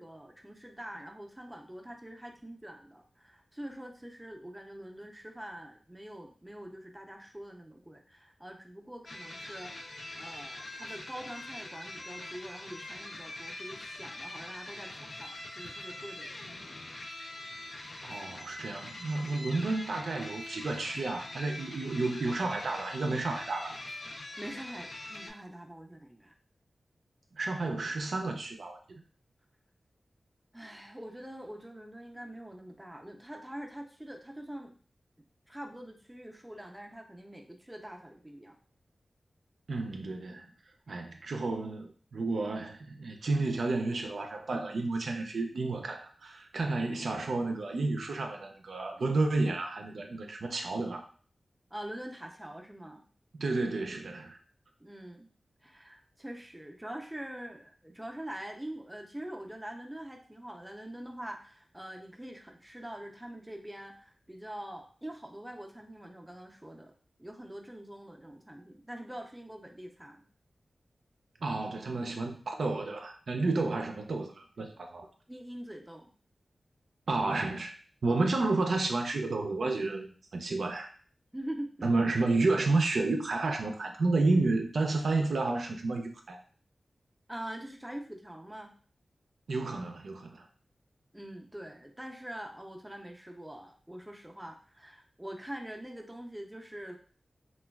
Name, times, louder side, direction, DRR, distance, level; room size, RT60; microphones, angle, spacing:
voice 1, 0.0-9.7 10.2-16.8 24.4-26.3 30.5-34.8 35.5-38.6 51.7-53.0 54.8-55.3 55.6-66.9 67.2-70.2 75.3-76.1 81.3-81.9 87.3-88.7 91.1-96.9, right 1 dB, 10° right, 2 dB, 0.5 m, -44 dB
sound 1, 9.1-25.3, left 1 dB, 70° left, 0.4 m, -44 dB
voice 2, 18.0-23.8 27.4-29.0 39.7-40.5 40.9-51.0 53.3-54.4 71.4-75.1 77.1-77.7 78.0-80.9 81.8-86.4 89.5-90.5, right 3 dB, 80° right, 3 dB, 0.4 m, -31 dB
3.1 x 2.2 x 2.3 m, 0.42 s
cardioid pair, 50°, 0 cm